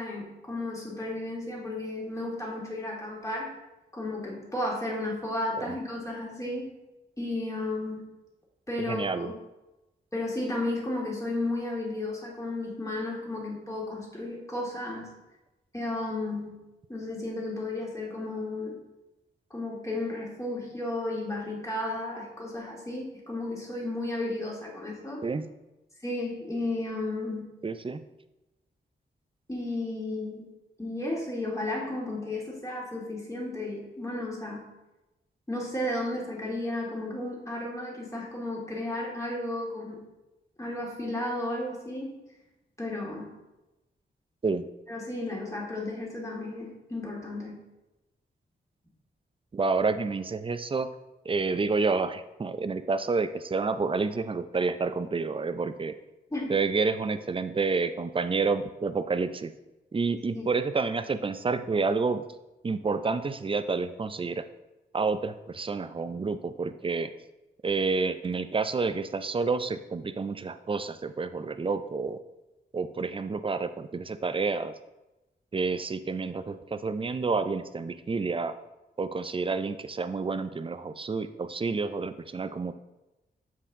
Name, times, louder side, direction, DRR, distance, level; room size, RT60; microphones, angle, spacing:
voice 1, 0.0-3.5 3.9-6.6 7.2-8.0 8.7-9.3 10.1-15.1 15.7-16.6 16.9-18.7 19.5-25.2 26.0-27.5 29.5-30.5 30.8-34.7 35.5-40.0 40.6-42.1 42.8-43.3 44.9-47.6 56.3-56.5 60.3-60.4, left 2 dB, 15° left, -3 dB, 2.2 m, -33 dB
voice 2, 8.8-9.3 25.2-25.5 27.6-28.0 44.4-44.7 49.5-50.9 51.3-55.9 56.5-59.5 59.9-62.2 62.6-64.4 64.9-67.1 67.6-72.2 72.7-74.7 75.5-78.6 79.0-82.7, right 4 dB, 30° right, 11 dB, 0.4 m, -29 dB
7.2 x 4.5 x 3.6 m, 1.0 s
cardioid pair, 60°, 19 cm